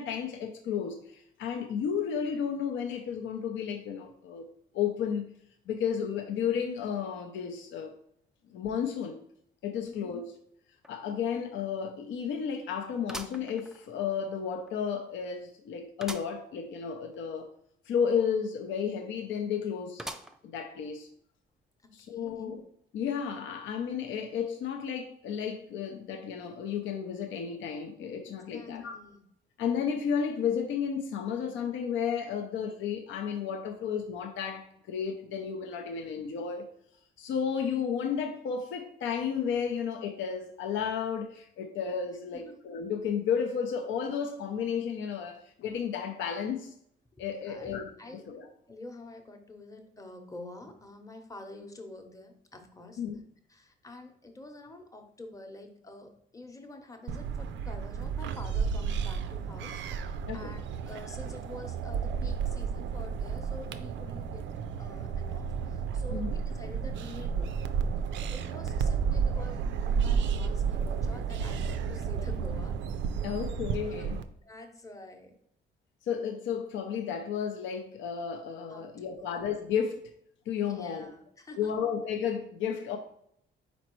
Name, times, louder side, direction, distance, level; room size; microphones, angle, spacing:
voice 1, 0.0-4.4 4.7-5.3 5.7-7.9 8.5-9.2 9.6-10.3 10.9-17.5 17.9-20.1 20.4-21.1 21.9-22.6 22.9-28.9 29.6-36.7 37.2-46.7 47.2-47.9 48.3-48.5 53.0-53.2 60.3-60.5 66.1-66.4 73.2-74.2 76.0-80.1 80.5-81.1 81.6-83.0, left 7 dB, 75° left, 0.5 m, -32 dB
voice 2, 9.8-10.2 21.8-22.5 28.3-29.2 42.4-42.5 47.5-48.2 48.7-53.0 53.5-64.4 64.8-67.5 68.2-72.7 73.8-73.9 74.4-75.3 78.7-79.3 80.6-81.7, left 2 dB, 15° left, 0.8 m, -47 dB
sound 1, 10.8-10.9 11.4-11.5 13.1-14.2 14.7-14.8 16.0-16.4 16.8-16.9 17.1-17.2 20.0-20.6 21.2-21.3 22.3-22.4, right 1 dB, 5° right, 0.3 m, -42 dB
sound 2, 57.1-74.2, right 6 dB, 70° right, 0.4 m, -32 dB
4.3 x 4.1 x 3.0 m
cardioid pair, 90°, 20 cm